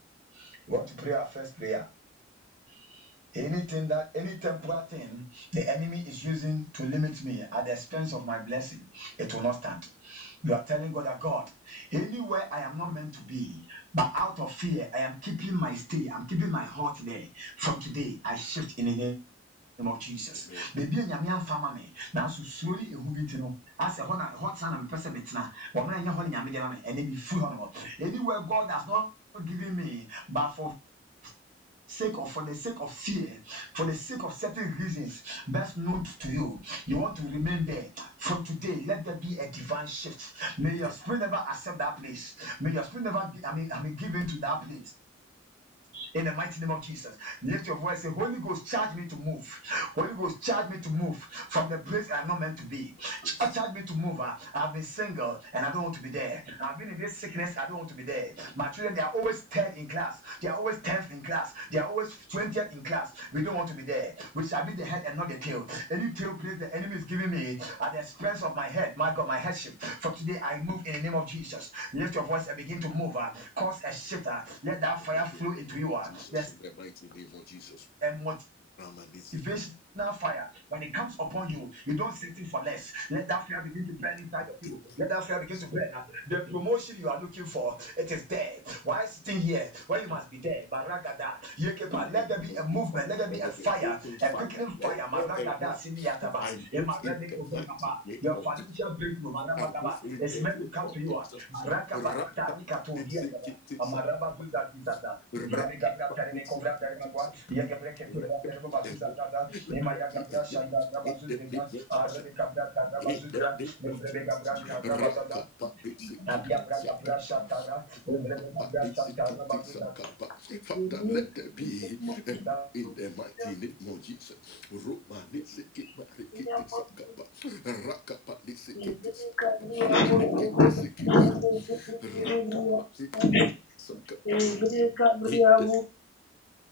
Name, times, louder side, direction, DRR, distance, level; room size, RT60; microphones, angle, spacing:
voice 1, 0.3-1.9 2.9-3.0 3.3-19.1 19.8-23.5 23.8-29.0 29.3-30.7 31.9-44.9 45.9-76.5 78.0-78.3 79.3-93.9 94.2-103.5 103.8-108.4 108.7-111.6 111.9-113.5 113.8-115.4 116.3-119.9 122.5-122.7, right 1 dB, 45° right, 0 dB, 1.5 m, -33 dB
voice 2, 20.4-20.7 40.8-40.9 53.2-53.4 75.3-77.9 78.8-79.4 84.9-85.0 92.0-92.2 92.5-96.1 96.4-97.7 98.0-98.5 99.6-101.0 101.3-102.6 103.0-104.0 105.3-105.7 106.1-106.6 107.2-107.3 108.1-109.0 109.5-110.6 111.0-112.2 113.0-114.2 114.6-116.4 116.7-116.9 117.6-117.7 118.1-118.2 118.6-129.2 129.7-130.3 131.2-131.3 131.7-132.6 132.9-133.1 133.9-134.2 135.3-135.8, left 3 dB, 55° left, 7 dB, 0.4 m, -40 dB
voice 3, 120.7-121.2 122.0-122.4 123.4-123.5 126.5-127.1 128.7-132.8 133.1-133.4 134.2-135.8, left 3 dB, 70° left, 1 dB, 1.0 m, -25 dB
3.2 x 3.2 x 2.4 m, 0.26 s
head